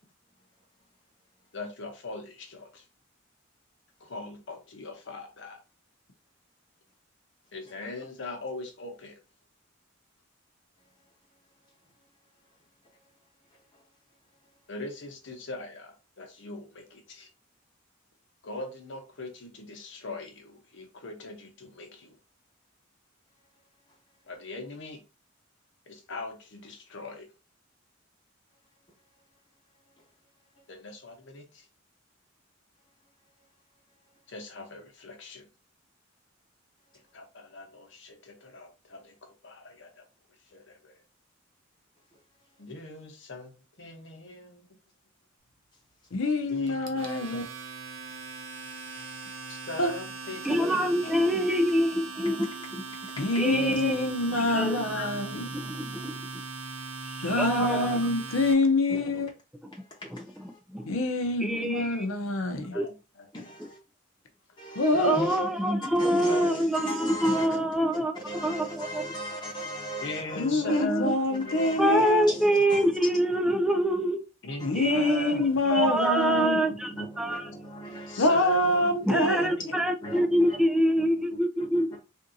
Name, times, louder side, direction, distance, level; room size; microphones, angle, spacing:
voice 1, 1.5-2.8 4.0-5.6 7.5-9.2 14.7-17.3 18.4-22.2 24.3-25.0 25.9-27.3 30.7-31.6 34.3-35.4 37.1-40.0 40.5-40.9 42.6-43.5 43.8-44.7 46.4-47.5 49.5-50.9 53.4-54.1 54.9-55.1 57.5-58.0 58.9-59.0 62.7-63.3 64.9-66.6 70.0-71.9 74.4-75.5 78.1-78.7 79.1-79.6, left 2 dB, 65° left, 0.9 m, -40 dB
voice 2, 46.1-47.4 49.8-49.9 51.0-51.1 53.2-55.5 57.2-59.3 60.9-62.8 64.7-65.2 67.4-67.6 70.4-72.3 74.6-76.6 78.2-79.5, left 2 dB, 85° left, 0.6 m, -26 dB
Domestic sounds home sounds, 46.7-58.5, right 4 dB, 75° right, 0.6 m, -40 dB
voice 3, 50.4-52.8 53.3-54.9 55.5-56.2 57.0-58.0 60.1-60.8 61.4-62.1 62.7-62.9 65.0-69.1 70.7-71.1 71.8-74.2 74.8-77.5 79.1-81.9, equal, 5° right, 0.3 m, -26 dB
voice 4, 64.6-65.4 66.0-67.5 68.2-70.8 71.5-72.8 75.8-76.0 76.9-78.2 78.6-78.9 79.2-79.3 80.0-80.2 81.3-81.4 81.7-82.0, equal, 20° left, 1.0 m, -38 dB
3.6 x 2.6 x 2.6 m
head